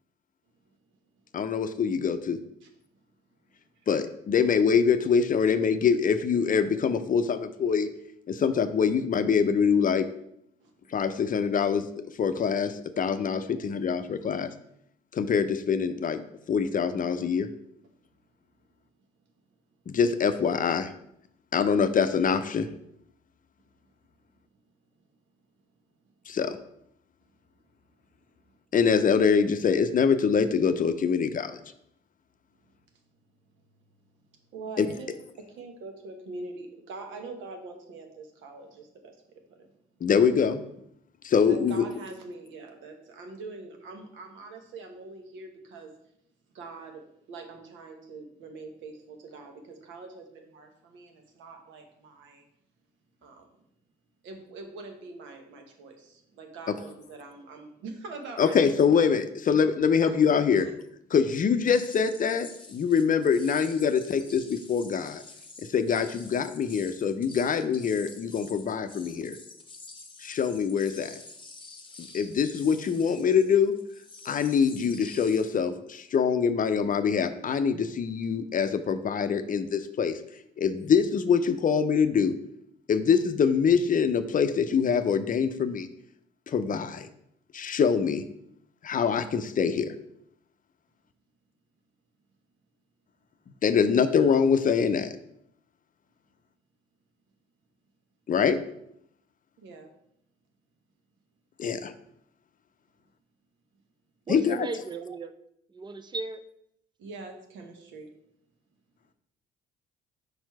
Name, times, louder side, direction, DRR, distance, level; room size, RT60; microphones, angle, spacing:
voice 1, 1.3-2.4 3.9-7.9 8.3-10.1 10.9-11.8 12.2-14.5 15.1-16.2 16.5-17.5 19.9-20.9 21.5-22.7 26.3-26.6 28.7-31.5 34.8-34.9 40.0-40.6 41.2-41.8 56.7-56.8 58.4-60.7 61.1-65.2 65.7-69.4 70.2-71.2 72.0-73.8 74.3-80.2 80.6-82.4 82.9-85.9 86.5-87.1 87.5-88.2 88.8-89.9 93.6-95.1 98.3-98.6 101.6-101.9 104.3-104.7, left 6 dB, 45° left, 10 dB, 0.6 m, -24 dB
voice 2, 34.5-39.2 39.6-39.7 41.5-45.9 46.5-52.5 53.2-53.5 54.2-58.7 60.0-60.1 60.6-60.7 99.6-99.9 107.0-108.1, right 3 dB, 75° right, 4 dB, 1.1 m, -43 dB
Shuffling Glass Around, 61.7-75.6, left 3 dB, 25° left, 1.0 m, -48 dB
voice 3, 104.3-105.3 105.7-106.4, right 3 dB, 20° right, 10 dB, 0.6 m, -35 dB
4.9 x 4.4 x 4.7 m, 0.74 s
supercardioid pair, 60°, 20 cm